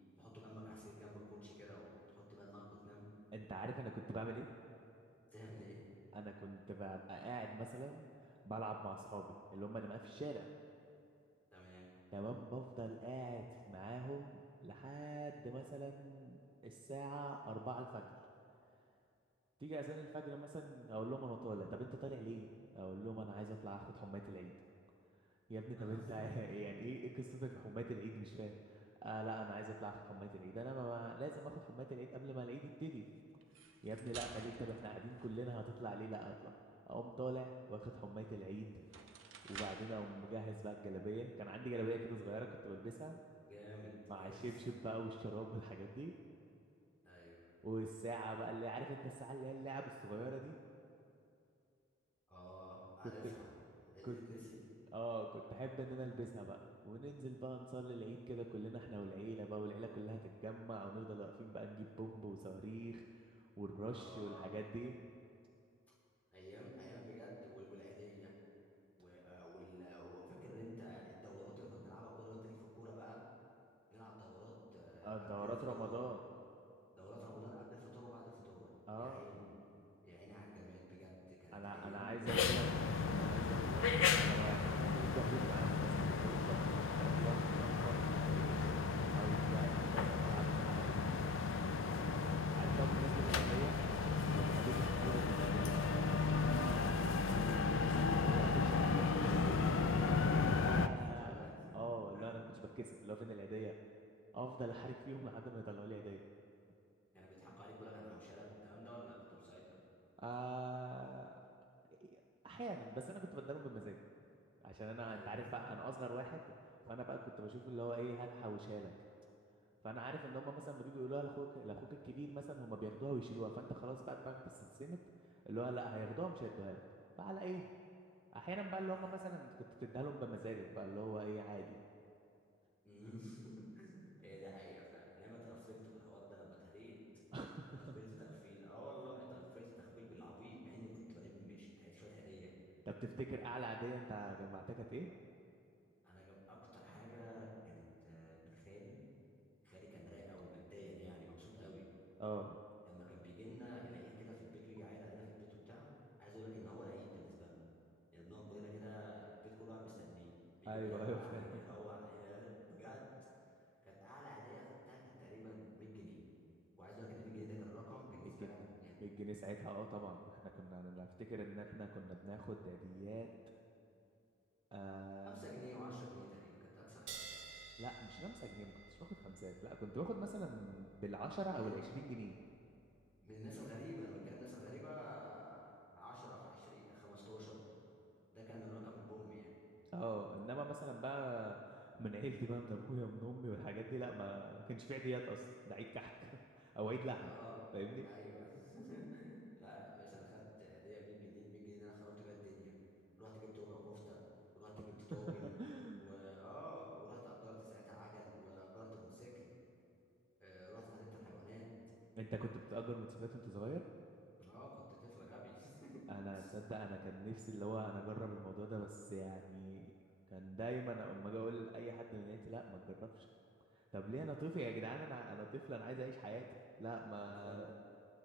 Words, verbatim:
بحطه جنبك على السرير جنبك كوتشي كده وتحط بقى دماغك وتنام. انت عارف انا كنت بعمل ايه؟ تعمل ايه؟ انا كنت ببقى قاعد مثلا بلعب مع اصحابي اللي هم اللي معايا في الشارع. تمام. تمام، بفضل قاعد معاهم لحد مثلا الساعة أربعة الفجر. تيجي أذان الفجر مثلا أقول لهم أنا طالع. طب أنت طالع ليه؟ أقول لهم أنا عايز أطلع آخد حماية العيد. يا ابني طب أنت يعني إيه إيه قصتك في حماية العيد؟ مش فاهم. آه لا أنا عايز أطلع آخد حماية العيد. أنا ما لازم آخد حماية العيد قبل ما العيد يبتدي. يا ابني لا خليك، طب إحنا قاعدين كلنا هتطلع ليه؟ لا أطلع. أقوم طالع واخد حماية العيد وبعدين أقوم مجهز بقى الجلابية. كان عندي جلابية كده صغيرة كنت بلبسها جامد مع الشبشب بقى والشراب والحاجات دي. ايوه. والساعة بقى اللي عارف انت الساعة اللي هي اللعب الصغيرة دي. اه عارفها. كنت اه كنت احب ان انا البسها بقى وننزل بقى نصلي العيد كده كلنا احنا والعيلة بقى، والعيلة كلها تتجمع ونفضل واقفين بقى نجيب بومب وصواريخ والرش والحاجات دي. ايام ايام بجد. وال- والعيديه و- وال- وفاكر انت الدورات اللي كنا بنلعبها كل وقت دي في الكوره بقى. نلعب دورات آه، اه قبل دورات رمضان. الفطار. دورات رمضان قبل الفطار وبعد الفطار. يا اه عيني، يا عيني على الجمال بجد. كانت انا انا عايز اقول ايام. لك انا عايز اقول لك انا كنت بخرج معاهم مثلا الخروجه يلا نفطر او يعني نلعب معاهم. عارف بقى بمناسبة العيدية لما خدتنا الكورة في العيدية اه لا انا ما كنتش بتكسف اللي هو فين العيدية، افضل احرك فيهم لحد ما يطلعوا لي عيدية. يعني بيضحكوا عليك ولا كانوا حوشالك والكلام ده ولا كنت مسيطر؟ آه احيانا، بس انا كنت بدلهم بمزاج عشان انا انت عارف بقى انا اصغر واحد. فانا بقى كنت بشوف اللي هو ايه هنحوشها لك. فانا عارف ان هم مثلا لما بيجوا يقولوها لاخوك لاخوك الكبير مثلا هم بياخدوها ويشيلوها، فانت خلاص بقى دماغك استسلمت اللي هو لا هياخدوها مش هيدوها لك. فعلى ايه احيانا بقى اللي هم مثلا كنت بتديها لهم بمزاجك بقى اللي هو ايه عادي. هي دي حقيقة فعلا. انما اتغفلت بالحوار ده لما اتهريت. تغفلت تغفيل، اه والله اتغفلت تغفيل بالعبيط مع اني كنت بلم ش- شوية هدية. طب تفتكر اعلى عاديه انت جمعتها كانت ايه؟ انا جم... اكتر حاجة كانت آه، من خالي. خالي كان رايق قوي ماديا، يعني مبسوط قوي. اه لما كان بيجي لنا العيد كده في البيت ويجي عيد عندنا في البيت وبتاع. عايز اقول لك ان هو العيد بالنسبة لنا. يعني بنقعد كلنا كده، البيت كله قاعد مستنيه. بيجي ايوه ايوه يروح يجي فاهم. يروح علينا بجد. كانت اعلى عاديه خدتها كانت تقريبا مية جنيه. وعايز اقول لك ان مية جنيه ده كان رقم مية بالنسبه لي جنيه انا يعني. مية جنيه ساعتها اه طبعا احنا كنا انا افتكر ان احنا كنا بناخد عيديات. خمسة آه جنيه و10 جنيه تقريبا كانت اكثر حاجه. لا مش خمسة جنيه، ما كنتش باخد خمسات، لا كنت باخد مثلا بالعشرة او من العشرين جنيه. من الناس الغريبه، انا بتكلم الناس الغريبه. عشرة عشرين خمستاشر. ده كان الرقم البوم يعني. اه انما مثلا بقى من عيلتي بقى من ابويا ومن امي والحاجات دي لا ما ما كانش في عيديات اصلا، ده عيد كحك او عيد لحمه. اه فاهمني؟ ايوه. لا يا باشا، انا خدت هديه مية جنيه. ال مية جنيه دي انا خربت بيها الدنيا. رحت جبت ربع كفته، ورحت جبت طاجن، واه ورحت اجرت ساعتها عجل ولا اجرت موتوسيكل. آه، رحت حديقه الحيوانات. انت كنت بتأجر موتوسيكلات وانت صغير؟ اه كنت طفل غبي. انا تصدق انا كان نفسي اللي هو انا اجرب الموضوع ده، بس يعني كان دايما اما اجي اقول لاي حد من عيلتي لا ما تجربش. طب ليه؟ انا طفل يا جدعان، انا انا طفل انا عايز اعيش حياتي، لا ما ما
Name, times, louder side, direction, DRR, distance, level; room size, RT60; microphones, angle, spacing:
voice 1, 0.2-3.1 5.3-5.8 11.5-11.9 25.7-26.3 34.2-34.6 43.4-43.9 44.2-44.6 47.0-47.4 52.3-53.5 53.9-54.6 63.9-64.5 66.3-68.3 69.0-73.2 73.9-76.0 76.9-78.7 79.0-79.5 80.0-82.8 88.1-88.8 90.1-90.5 93.1-93.6 100.8-101.8 102.1-102.5 107.1-109.8 115.0-115.7 128.9-129.1 132.8-137.0 137.7-142.5 146.0-149.0 149.6-151.9 152.9-155.9 156.2-157.6 158.1-163.1 163.8-166.2 166.8-169.0 175.2-177.3 181.5-181.8 183.2-187.7 188.3-189.6 197.2-197.6 198.0-202.8 203.2-204.2 204.5-205.6 206.0-209.6 210.4-211.6 214.4-216.0 216.3-216.5 227.2-227.6, equal, 10° left, -6 dB, 3.3 m, -53 dB
voice 2, 3.3-4.5 6.1-9.3 9.5-10.5 12.1-18.1 19.6-22.5 22.7-24.5 25.5-33.0 33.8-36.5 36.9-38.9 39.5-43.2 44.1-46.1 47.6-50.5 53.2-53.3 54.0-54.2 54.9-56.6 56.8-65.0 75.0-76.2 78.9-79.2 81.5-82.7 83.0-86.6 86.9-88.0 89.1-91.0 92.5-95.8 96.4-99.6 100.6-101.3 101.7-103.7 104.3-106.2 110.2-111.3 112.0-114.0 114.6-116.5 116.9-118.9 119.8-125.0 125.2-126.8 127.2-127.6 128.3-129.5 129.8-131.8 137.3-138.4 142.9-145.1 152.2-152.6 160.7-161.4 168.4-168.5 169.0-173.3 174.7-175.5 177.8-182.4 189.9-197.3 197.7-198.1 205.1-206.0 212.2-213.8 216.1-219.9 220.3-223.3 223.7-226.4 226.8-227.7, right 2 dB, 25° right, 2 dB, 0.4 m, -45 dB
sound 1, 33.4-35.8 38.2-38.3 38.8-40.0, right 6 dB, 85° right, 0.9 m, -53 dB
sound 2, 82.3-100.9, left 4 dB, 80° left, 0.5 m, -34 dB
sound 3, 177.1-184.0, right 5 dB, 70° right, 1.2 m, -56 dB
19.5 x 10.5 x 3.2 m, 2.6 s
head